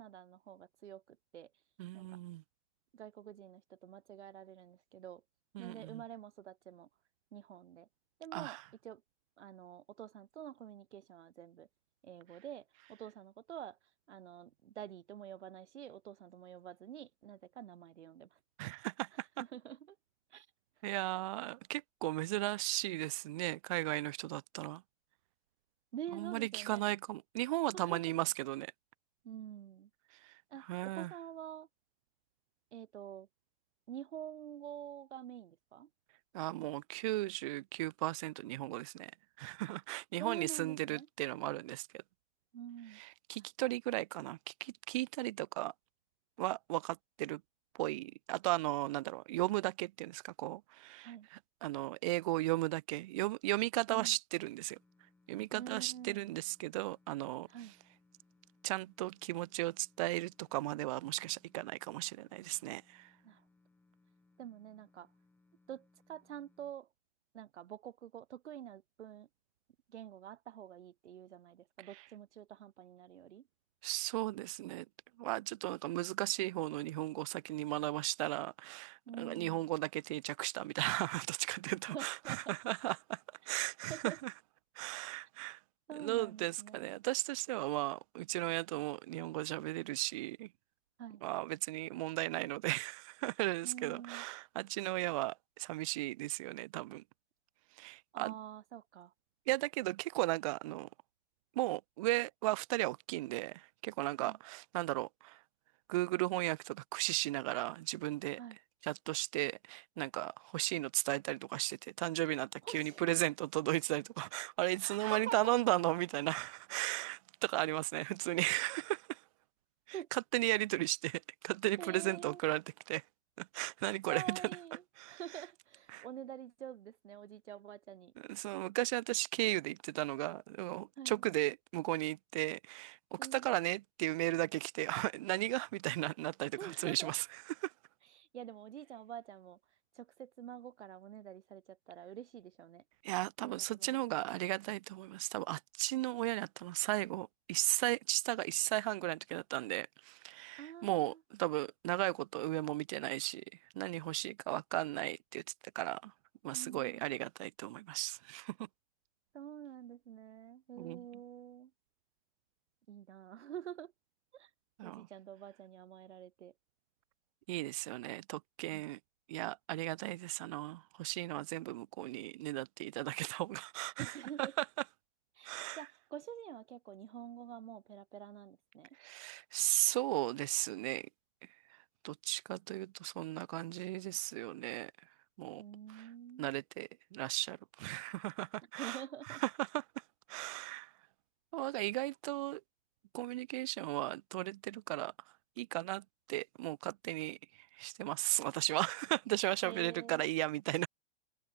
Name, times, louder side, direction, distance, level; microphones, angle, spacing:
voice 1, 0.0-1.5 1.9-2.2 2.9-5.2 5.6-6.9 7.3-7.9 8.2-8.6 8.8-9.0 9.4-11.7 12.0-12.6 12.9-13.8 14.1-18.4 19.4-20.0 20.3-20.5 25.9-26.8 27.7-28.0 29.2-29.9 30.5-31.7 32.7-33.3 33.9-35.9 39.7-39.8 40.2-41.1 42.5-43.0 51.0-51.3 53.9-54.1 55.5-56.2 57.5-57.7 63.2-63.4 64.4-65.1 65.7-66.9 67.3-69.3 69.9-73.4 79.1-79.6 81.9-82.5 83.9-84.2 85.9-86.9 91.0-91.2 93.6-94.2 98.1-99.1 104.2-104.4 108.4-108.6 112.6-113.0 114.8-115.6 119.9-120.1 121.8-122.4 123.8-128.4 131.0-131.2 133.2-133.5 136.6-137.1 138.2-139.6 139.9-142.8 143.4-144.0 150.6-151.2 156.5-157.0 159.3-161.7 162.9-163.9 164.3-164.5 164.8-166.5 174.0-174.5 175.4-178.9 185.6-186.5 188.8-189.4 199.6-200.2, right 10 dB, 80° right, 1.2 m, -47 dB
voice 2, 1.8-2.4 5.5-6.0 8.3-8.6 18.6-19.3 20.8-24.8 26.1-28.7 30.1-31.1 36.3-39.1 39.4-42.0 42.9-45.7 46.4-47.4 47.7-54.8 55.3-57.5 58.6-63.1 71.9-72.0 73.8-74.9 75.2-84.3 84.8-85.6 86.0-90.5 91.2-97.0 97.8-98.3 99.5-100.9 101.6-105.4 105.9-108.4 108.8-119.2 119.9-123.0 123.4-124.4 125.0-125.5 125.9-126.1 128.2-137.7 143.0-153.4 153.8-155.4 155.8-156.1 156.4-158.7 160.8-161.0 164.8-165.1 167.5-169.0 169.3-174.7 175.4-175.9 178.9-181.1 181.7-181.8 182.0-184.9 185.4-185.6 185.9-186.1 186.4-189.8 190.3-190.9 191.5-192.6 193.1-195.1 195.6-200.9, right 19 dB, 35° right, 0.4 m, -36 dB
sound 1, 54.7-66.7, left 3 dB, 5° left, 4.6 m, -71 dB
hypercardioid pair, 140°, 34 cm